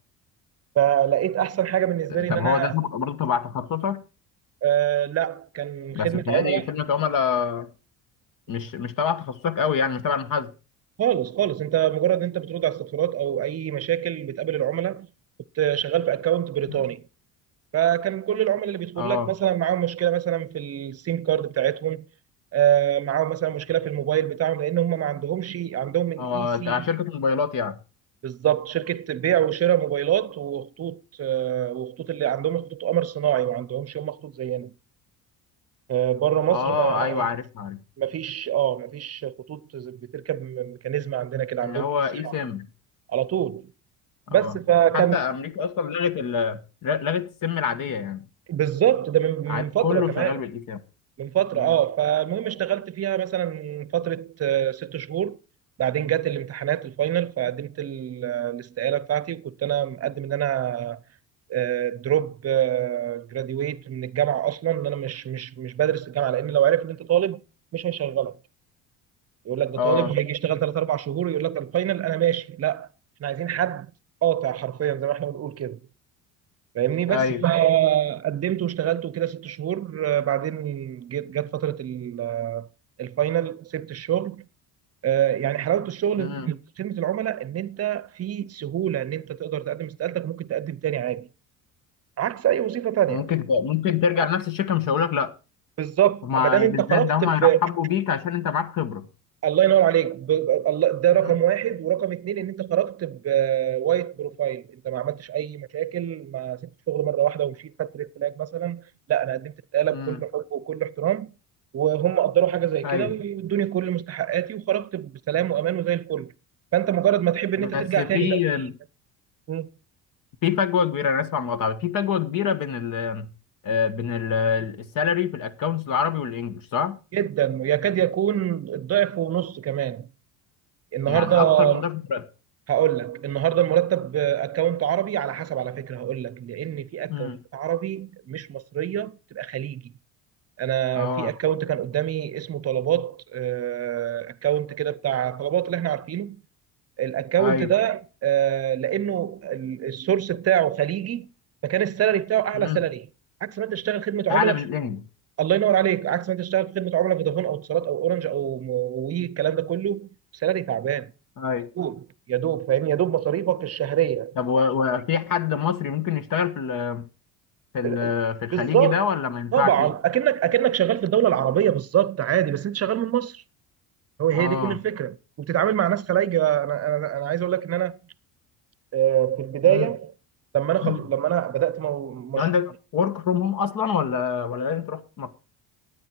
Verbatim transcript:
فلقيت احسن حاجه بالنسبه لي ان طب هو ده انا. برضه تبع تخصصك؟ آه لا، كان بس خدمه بتهيألي عملاء. خدمة عملاء مش مش تبع تخصصك قوي يعني، مش تبع المحاسبة. خالص خالص، انت مجرد انت بترد على استفسارات او اي مشاكل بتقابل العملاء. كنت شغال في اكونت بريطاني. فكان كل العملاء اللي بيدخل لك اه. مثلا معاهم مشكله مثلا في السيم كارد بتاعتهم. آه معاهم مثلا مشكله في الموبايل بتاعهم، لان هم ما عندهمش عندهم من اي اه تبع سي. شركة موبايلات يعني. بالظبط، شركه بيع وشراء موبايلات وخطوط، آه وخطوط اللي عندهم خطوط قمر صناعي، ما عندهمش هم خطوط زينا. آه بره مصر اه ايوه، ما عارف عارف. ما فيش اه ما فيش خطوط بتركب ميكانيزم عندنا كده، اللي عندهم هو اي توصيل سيم. على طول. بس اه حتى فكان. امريكا اصلا لغت ال لغت السم العادية يعني. بالظبط، ده من من عاد فتره كله شغال كمان. بالاي سيم. من فترة اه فالمهم اشتغلت فيها مثلا فترة آه، ست شهور. بعدين جت الامتحانات الفاينل، فقدمت ال- الاستقالة بتاعتي، وكنت انا مقدم ان انا دروب جراديويت من الجامعة اصلا، ان انا مش مش مش بدرس الجامعة، لان لو عرف ان انت طالب مش هيشغلك. يقول لك ده طالب اه. هيجي يشتغل ثلاث اربع شهور، يقول لك الفاينل انا ماشي. لا، احنا عايزين حد قاطع حرفيا زي ما احنا بنقول كده. فاهمني؟ بس ايوه. فقدمت واشتغلت وكده ست شهور. آه، بعدين جت جت فترة ال- آه، الفاينل، سبت الشغل. آه، يعني حلاوة الشغل في امم. خدمة العملاء ان انت في سهولة ان انت تقدر تقدم استقالتك، ممكن تقدم تاني عادي، عكس اي وظيفة تانية. ممكن ممكن ترجع لنفس الشركة، مش هقول لك لا. بالظبط، ما دام هما انت بالذات ده خرجت هما ب... هيرحبوا بيك عشان انت معاك خبرة. الله ينور عليك. ب... ب- الله، ده رقم واحد. ورقم اتنين ان انت خرجت بوايت بروفايل، انت ما عملتش اي مشاكل، ما سبت الشغل مره واحده ومشيت خدت ريد فلاج مثلا. لا، انا قدمت استقاله بكل امم. حب وكل احترام، وهم قدروا حاجه زي كده ايوه. وادوني كل مستحقاتي، وخرجت بسلام وامان وزي الفل. فانت مجرد ما تحب ان انت بس ترجع تاني لو. في مم. في فجوه كبيره، انا اسف على المقاطعه، في فجوه كبيره بين ال آه، بين ال- السالري في الاكونتس العربي والانجليش، صح؟ جدا، ويكاد يكون الضعف ونص كمان النهارده. يعني اكتر من ده في البلد. هقول لك النهارده المرتب اكونت عربي على حسب، على فكره هقول لك، لان في امم. اكونت عربي مش مصريه تبقى خليجي. انا في اه. اكونت كان قدامي اسمه طلبات، اكونت كده بتاع طلبات اللي احنا عارفينه. الاكونت ايوه. ده آه، لانه ال- السورس بتاعه خليجي، فكان السالري بتاعه اعلى امم. سالري. عكس ما انت تشتغل خدمه اعلى عملاء من في. الانجليش. الله ينور عليك، عكس ما انت تشتغل في خدمه عملاء، فودافون او اتصالات او اورنج او م- وي، الكلام ده كله سالري تعبان. ايوه. دوب يا دوب، فاهمني؟ يا دوب مصاريفك الشهريه. طب و- وفي حد مصري ممكن يشتغل في ال في ال في الخليجي ده بالظبط. ولا ما ينفعش؟ طبعا اكنك اكنك شغال في الدوله العربيه بالظبط عادي، بس انت شغال من مصر. هو هي دي كل اه. الفكره، وبتتعامل مع ناس خلايجه. انا انا انا عايز اقول لك ان انا آه، في امم. البدايه، لما انا خل... لما انا بدات مو... مشروع. عندك ورك فروم هوم اصلا ولا ولا لازم تروح مصر؟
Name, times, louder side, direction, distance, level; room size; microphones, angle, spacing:
voice 1, 0.8-2.7 4.6-6.6 11.0-15.1 15.6-17.0 17.7-22.0 22.5-26.9 28.2-34.7 35.9-37.2 38.0-41.9 42.2-42.3 43.1-43.7 44.3-45.2 48.5-50.4 51.2-55.4 55.8-61.0 61.5-67.4 67.7-68.3 69.5-72.9 73.2-73.9 74.2-75.8 76.7-82.7 83.0-84.4 85.0-91.3 92.2-93.3 95.8-97.6 99.4-106.6 106.9-108.8 109.1-111.3 111.7-116.3 116.7-118.4 119.5-119.7 127.1-130.1 130.9-131.8 132.7-139.8 140.6-146.4 147.0-151.3 151.6-153.0 153.4-154.6 155.4-160.1 160.4-161.1 161.8-162.0 162.3-164.7 167.8-168.1 168.5-169.1 169.5-173.4 174.2-177.9 178.9-180.1 180.5-182.5, right 11 dB, 40° right, 0.7 m, -24 dB
voice 2, 2.1-4.0 5.9-7.7 8.5-10.5 16.7-16.9 19.0-19.3 26.2-27.8 36.5-37.8 41.6-42.7 44.3-44.6 44.9-48.3 49.5-50.8 51.6-51.8 69.8-70.1 77.1-77.4 86.2-86.5 93.1-95.3 96.2-99.1 101.2-101.4 109.9-110.2 112.8-113.1 117.6-118.7 120.4-123.3 123.6-127.0 131.1-132.2 137.1-137.4 140.9-141.3 147.4-147.7 152.5-152.8 154.3-155.0 161.4-161.7 164.4-167.1 167.7-169.9 174.3-174.8 179.6-179.9 180.8-181.0 182.3-185.3, left 7 dB, 55° left, 1.4 m, -25 dB
13.5 x 9.5 x 4.5 m
supercardioid pair, 95°, 38 cm